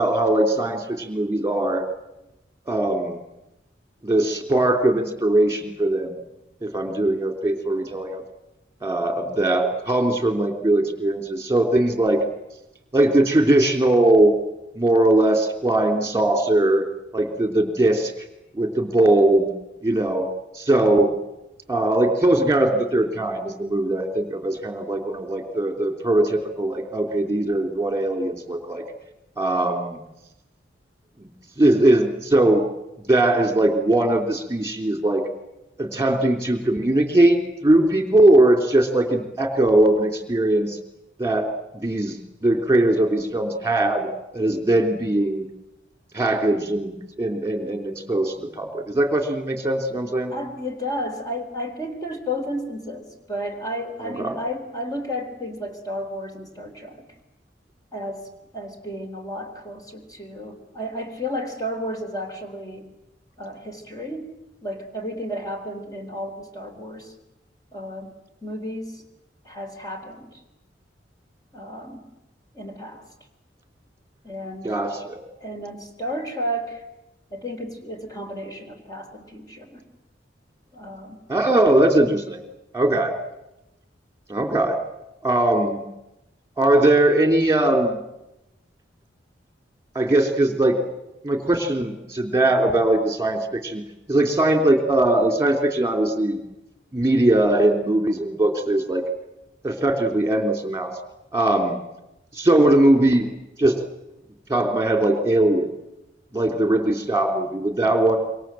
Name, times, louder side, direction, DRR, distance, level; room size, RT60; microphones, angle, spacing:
voice 1, 0.0-1.8 2.6-3.2 4.0-6.2 6.6-8.2 8.8-12.2 12.9-14.3 14.7-16.8 17.1-18.1 18.5-19.5 19.8-20.3 20.5-21.1 21.7-28.8 29.4-30.0 31.2-31.3 31.6-32.6 33.1-35.2 35.8-37.4 37.6-40.8 41.2-44.1 44.3-45.5 46.1-50.3 54.0-54.4 74.6-75.2 81.3-82.4 82.7-83.1 84.3-84.8 85.2-85.8 86.6-88.0 89.9-90.8 91.2-93.8 94.1-96.4 96.9-99.0 99.6-100.9 101.3-101.8 102.3-103.3 103.6-103.7 104.5-105.7 106.3-108.2, right 1 dB, 15° right, 5 dB, 3.4 m, -20 dB
voice 2, 50.3-57.0 57.9-58.3 58.5-62.9 63.4-64.3 64.6-67.1 67.7-69.0 69.4-70.4 71.5-72.0 72.5-73.1 74.2-74.8 75.4-76.8 77.3-79.8 80.7-81.2, equal, 20° left, 4 dB, 4.1 m, -32 dB
27.0 x 24.5 x 7.8 m, 0.92 s
head